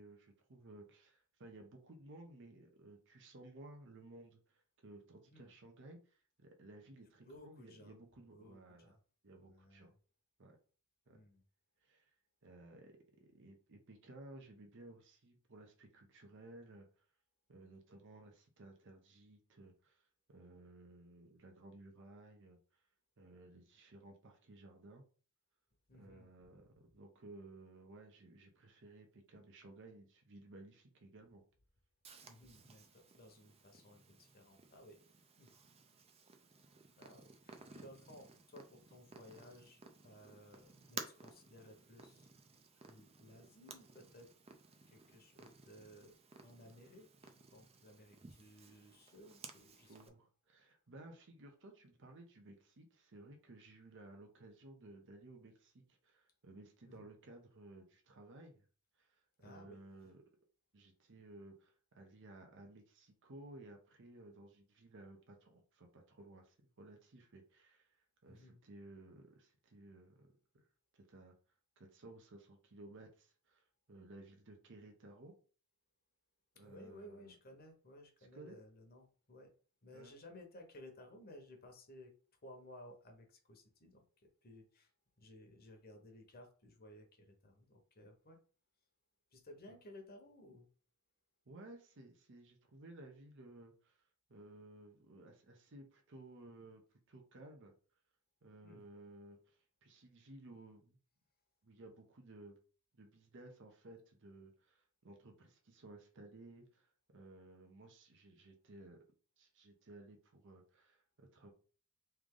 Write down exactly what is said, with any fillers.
Heu, je trouve, heu, enfin, il y a beaucoup de monde, mais heu, tu sens moins le monde que tandis qu'à Mmh. Shanghai, la la ville est Il y a très grande, beaucoup mais de il y a il y a gens, beaucoup de beaucoup de gens. voilà, il y a beaucoup de Ouais. gens. Ouais, ouais. Mmh. Heu et et et Pékin, j'aimais bien aussi pour l'aspect culturel, heu, notamment la Cité interdite, heu heu, la Grande Muraille, heu heu, les différents parcs et jardins. Mmh mh. Heu, donc heu, ouais, j'ai j'ai préféré Pékin, mais Shanghai est une ville magnifique également. Mhm. Mais d- dans une façon un peu différente. Ah oui. Ah oui. Puis dans le fond, toi pour ton voyage, euh, mais tu considérais plus l'Asie ou peut-être quelque chose de en Amérique, donc l'Amérique du Sud, ou je sais pas. Oh. Ben, figure-toi, tu me parlais du Mexique. C'est vrai que j'ai eu la l'occasion de d'aller au Mexique, heu, mais c'était dans Mhm. le cadre, heu, du travail. Ah oui. Heu, j'étais, heu, allé à à Mexico et après, heu, dans une ville, heu, pas trop enfin pas trop loin, c'est relatif, mais heu, Mhm. c'était, heu, c'était, heu, peut-être à quatre cents ou cinq cents kilomètres, heu, la ville de Querétaro. Oui, oui, oui, Heu, je connais. Ouais, je tu connais connais? le, le nom. Ouais. Mais j'ai Ouais. jamais été à Querétaro, mais j'ai passé trois mois à Mexico City, donc euh, puis j'ai j'ai regardé les cartes, puis je voyais Querétaro, donc euh, ouais. Puis c'était bien Querétaro ou... Ouais, c'est c'est j'ai trouvé la ville, heu heu, assez assez plutôt, heu, plutôt calme. Hmm. Heu, puis c'est une ville où où il y a beaucoup de de business en fait, de d'entreprises qui sont installées. Heu, moi, c j'ai j'étais, heu, j'étais allé pour, heu, tra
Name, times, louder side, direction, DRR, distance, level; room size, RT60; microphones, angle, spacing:
voice 1, 0.0-9.0 9.2-9.9 10.4-10.6 11.1-11.2 11.8-12.1 12.4-17.0 17.5-22.8 23.2-25.0 25.9-31.4 49.9-58.7 58.9-60.2 60.7-70.6 70.9-71.3 71.8-75.3 76.5-77.3 78.2-78.6 79.9-80.2 91.5-97.7 98.4-101.0 101.6-102.6 102.9-109.1 109.4-111.5, right 2 dB, 60° right, 3 dB, 0.8 m, -57 dB
voice 2, 7.2-7.9 8.3-9.0 9.4-9.9 11.1-11.4 25.9-26.5 32.3-35.0 35.4-35.5 37.0-42.3 42.9-44.3 44.9-49.9 56.9-57.1 59.4-59.8 68.3-68.6 76.6-79.5 79.8-82.1 82.4-84.9 85.2-88.4 89.3-90.7 98.6-98.8, left 1 dB, 45° left, 3 dB, 1.1 m, -58 dB
Purr, 32.0-50.1, right 4 dB, 30° right, 0.6 m, -56 dB
3.6 x 3.4 x 3.8 m, 0.40 s
head